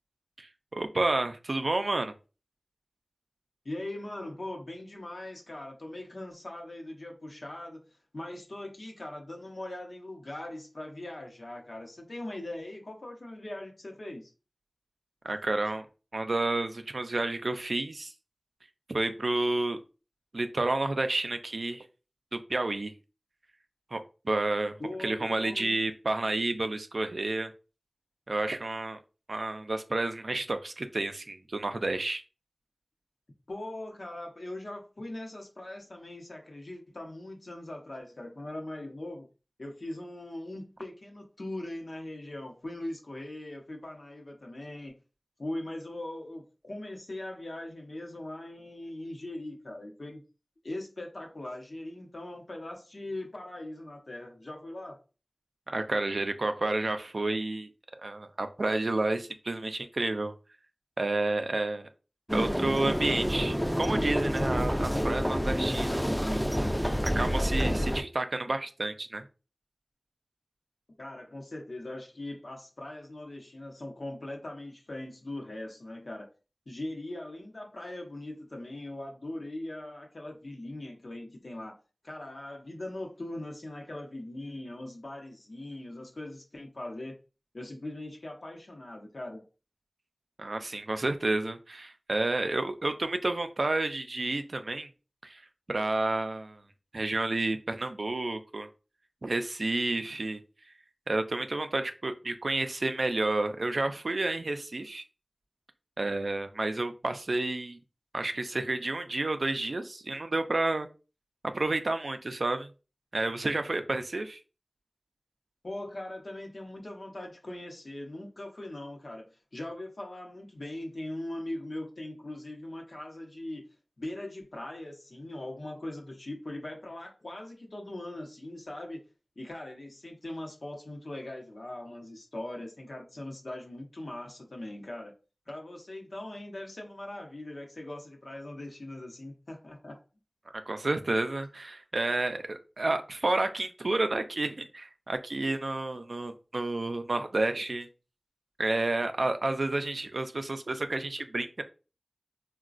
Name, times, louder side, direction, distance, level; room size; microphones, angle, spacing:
voice 1, 0.4-2.1 15.2-15.8 16.1-18.1 18.9-19.8 20.3-21.8 22.3-22.9 23.9-27.5 28.3-29.0 29.3-32.2 55.7-57.7 58.0-60.3 61.0-61.9 62.3-66.0 67.0-69.2 90.4-94.9 95.2-95.4 95.7-96.6 96.9-98.7 99.2-100.4 101.1-105.0 106.0-107.8 108.1-110.9 111.5-112.7 113.1-114.4 140.5-147.9 148.6-151.6, right 2 dB, 80° right, 0.3 m, -30 dB
voice 2, 3.6-7.9 8.1-14.3 24.8-25.8 33.5-39.3 39.6-45.0 45.4-50.2 50.6-55.0 71.0-76.3 76.7-81.8 82.0-87.2 87.5-89.4 115.6-123.7 124.0-129.0 129.4-135.1 135.5-140.0, left 1 dB, 80° left, 0.7 m, -40 dB
sound 1, 62.3-68.0, equal, 5° left, 0.3 m, -28 dB
3.9 x 2.2 x 2.4 m
wide cardioid pair, 45°, 0 cm